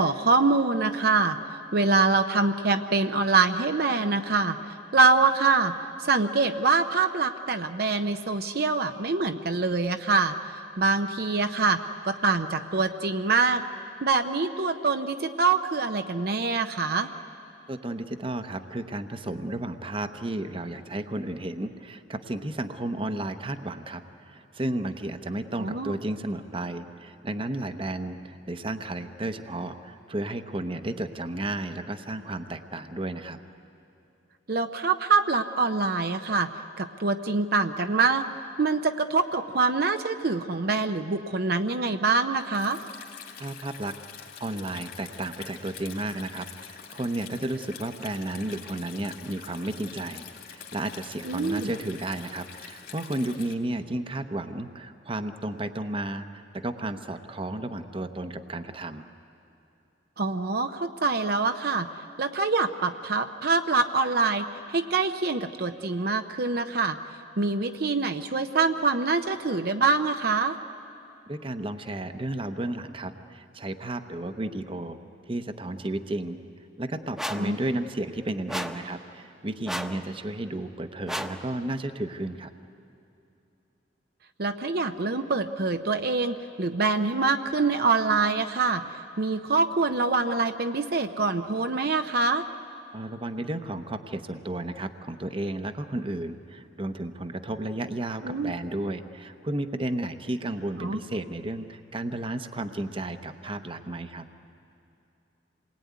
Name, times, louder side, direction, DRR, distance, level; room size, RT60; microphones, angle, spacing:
voice 1, 0.0-1.4 1.7-4.6 4.9-5.7 6.0-10.3 10.8-13.6 14.0-17.1 25.6-25.9 34.5-36.5 36.8-38.3 38.6-42.8 51.2-51.7 60.2-61.9 62.2-67.0 67.4-70.6 77.4-77.6 84.4-88.8 89.2-92.5 98.2-98.5 100.8-101.0, right 4 dB, 55° right, 7 dB, 0.7 m, -24 dB
voice 2, 17.7-33.4 43.4-44.0 44.4-50.2 50.5-59.0 71.3-75.0 75.3-76.4 76.8-82.5 92.9-104.2, right 1 dB, 30° right, 9 dB, 0.9 m, -33 dB
Stream, 42.5-53.5, left 7 dB, 55° left, 2.4 m, -45 dB
sound 1, 77.2-77.5 78.5-78.9 79.6-80.0 81.1-81.4, equal, ahead, 1.0 m, -33 dB
27.5 x 20.5 x 9.5 m, 2.7 s
head